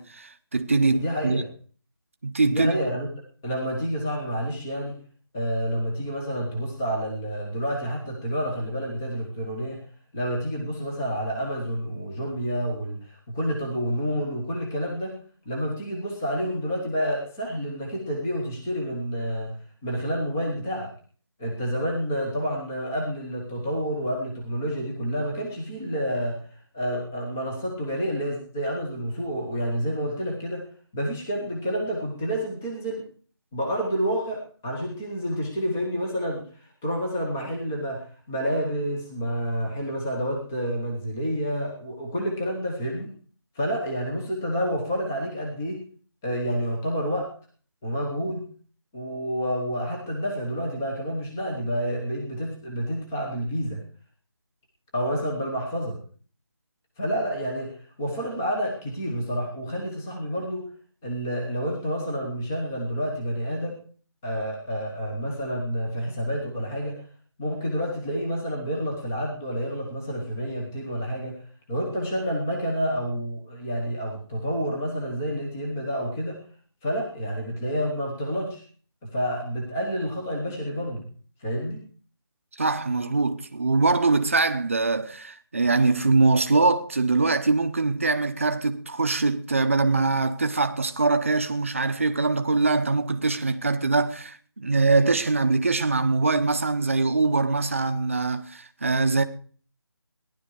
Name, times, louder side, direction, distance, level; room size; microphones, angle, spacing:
voice 1, 0.0-1.4 2.2-2.8 82.6-99.2, right 3 dB, 30° right, 1.0 m, -23 dB
voice 2, 0.9-1.5 2.5-3.1 3.4-5.0 5.3-9.8 10.1-15.1 15.4-19.5 19.8-20.9 21.4-26.4 26.7-30.6 30.9-33.0 33.5-36.4 36.8-43.1 43.5-45.8 46.2-47.3 47.8-48.5 48.9-53.8 54.9-56.0 57.0-60.6 61.0-63.8 64.2-67.0 67.4-71.4 71.7-76.4 76.8-78.6 79.1-81.1 81.4-81.8, equal, 5° left, 1.0 m, -29 dB
18.0 x 11.0 x 4.8 m
figure-of-eight pair, 180°, 14 cm